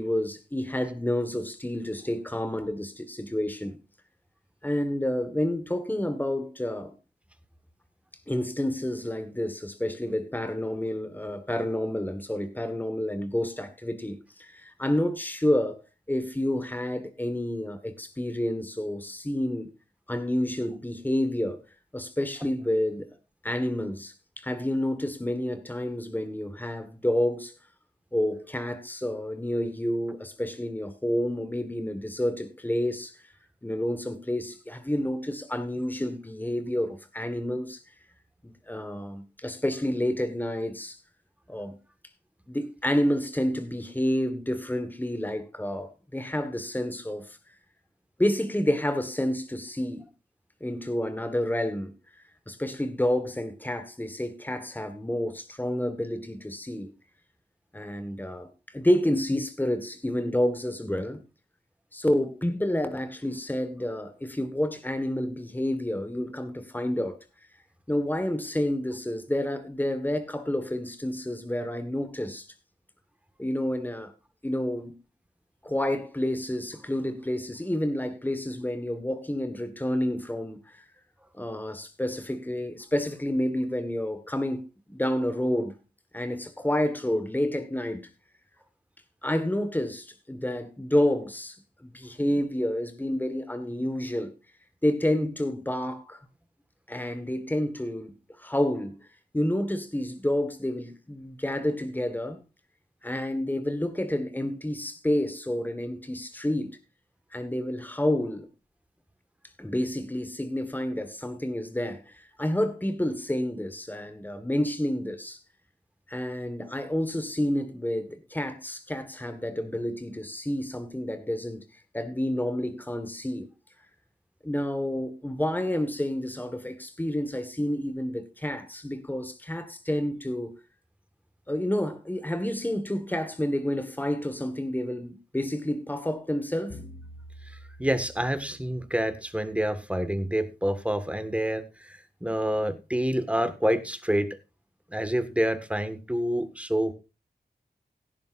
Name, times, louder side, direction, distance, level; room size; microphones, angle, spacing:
voice 1, 0.0-3.8 4.6-6.9 8.3-15.8 16.1-19.7 20.1-21.6 21.9-23.1 23.4-27.5 28.1-33.2 33.6-37.8 38.7-41.0 41.5-41.8 42.5-47.4 48.2-50.1 50.6-51.9 52.5-56.9 57.7-61.2 61.9-67.2 67.9-72.5 73.4-74.1 74.4-74.9 75.6-80.8 81.4-84.6 84.9-85.7 86.1-88.1 89.2-91.6 91.8-94.3 94.8-96.2 96.9-99.0 99.3-102.4 103.0-106.7 107.3-108.5 109.6-115.4 116.1-121.6 121.9-123.5 124.4-130.5 131.5-136.8, left 1 dB, 10° left, 1.6 m, -29 dB
sound 1, 136.7-139.4, equal, 90° left, 3.2 m, -47 dB
voice 2, 137.8-144.3 144.9-146.9, equal, 5° right, 1.7 m, -27 dB
17.0 x 10.5 x 2.6 m
wide cardioid pair, 55°, 17 cm